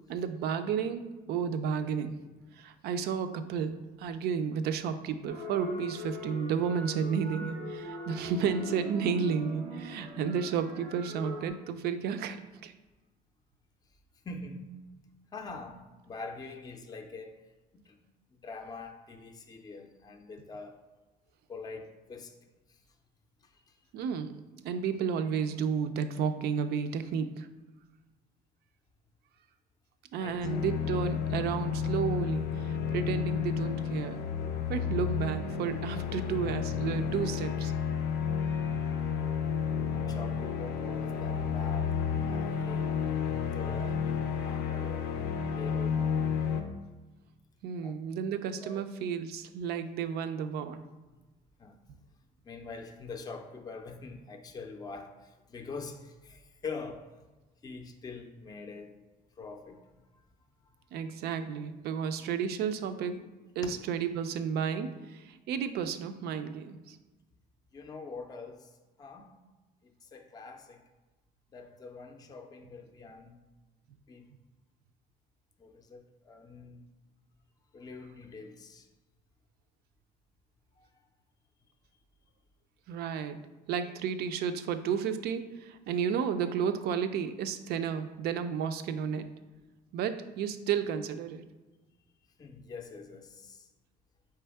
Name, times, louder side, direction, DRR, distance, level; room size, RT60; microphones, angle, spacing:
voice 1, 0.1-2.1 2.5-12.4 12.6-12.7 23.9-24.3 24.6-27.5 30.1-34.2 34.7-37.7 47.6-50.8 60.9-63.2 63.6-67.0 82.9-83.4 83.7-89.3 89.9-91.4, right 7 dB, 70° right, 10 dB, 0.4 m, -32 dB
sound 1, 5.3-11.5, equal, 90° right, 0.8 m, -41 dB
voice 2, 14.2-14.8 15.3-17.4 17.7-18.0 18.4-20.8 21.5-22.4 22.7-22.8 23.4-23.8 30.2-30.6 38.9-39.4 39.9-42.0 42.3-42.9 43.5-44.1 44.4-46.1 47.8-47.9 48.6-48.8 51.1-51.2 51.6-51.8 52.4-57.2 57.6-59.0 59.4-59.9 60.6-60.7 67.7-68.7 69.0-69.3 70.0-70.8 71.5-73.4 74.1-74.3 75.6-76.9 77.7-78.9 80.8-80.9 92.4-93.7, left 4 dB, 25° left, 4 dB, 0.4 m, -44 dB
sound 2, 30.4-46.6, left 7 dB, 90° left, 0.5 m, -31 dB
4.5 x 3.4 x 3.4 m, 1.2 s
cardioid pair, 110°, 17 cm